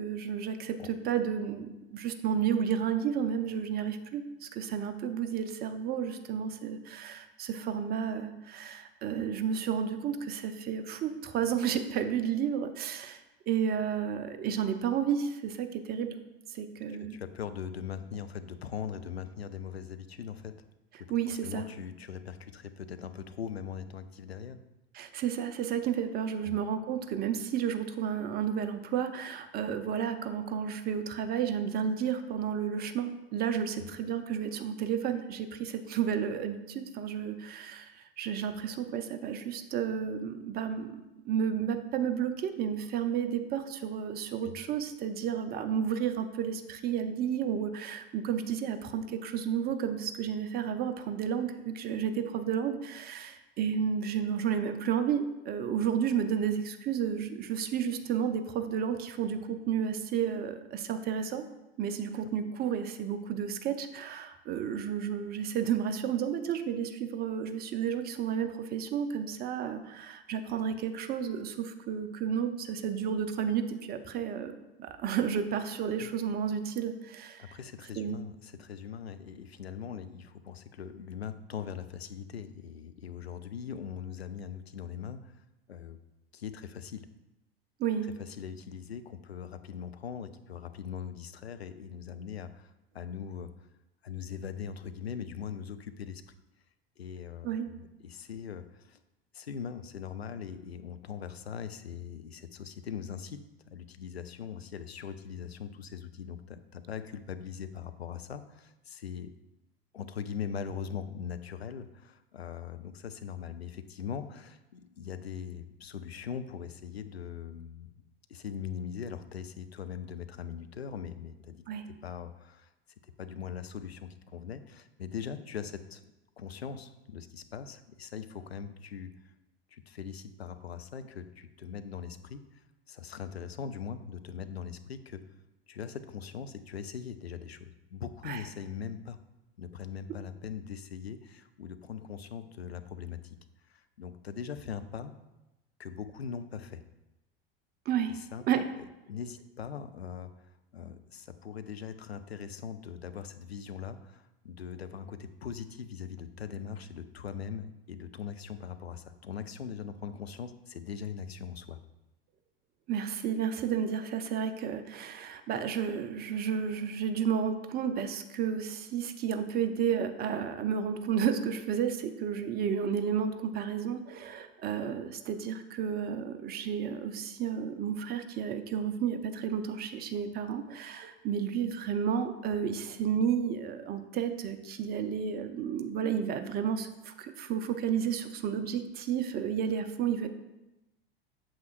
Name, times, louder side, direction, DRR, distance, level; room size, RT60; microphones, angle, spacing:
voice 1, 0.0-13.2 13.5-16.2 16.5-17.2 21.1-21.7 24.9-41.0 41.3-61.5 61.8-77.6 78.0-78.2 87.8-88.1 97.4-97.7 121.7-121.8 138.2-138.4 147.9-148.1 148.5-148.6 162.9-190.3, right 8 dB, 30° right, 9 dB, 0.7 m, -32 dB
voice 2, 16.9-20.7 21.0-24.6 26.4-26.6 33.8-33.9 44.4-44.5 76.0-76.1 77.4-85.4 85.7-86.0 86.3-87.1 88.2-93.7 94.0-96.2 97.0-99.0 99.3-103.4 103.7-109.3 109.9-117.9 118.3-122.7 123.2-126.1 126.4-129.3 129.7-135.2 135.7-139.2 139.6-143.3 143.7-145.1 145.8-146.8 148.1-148.5 149.1-150.3 150.7-161.8, left 7 dB, 80° left, 10 dB, 0.6 m, -41 dB
8.6 x 7.2 x 2.5 m, 0.98 s
figure-of-eight pair, 80°, 31 cm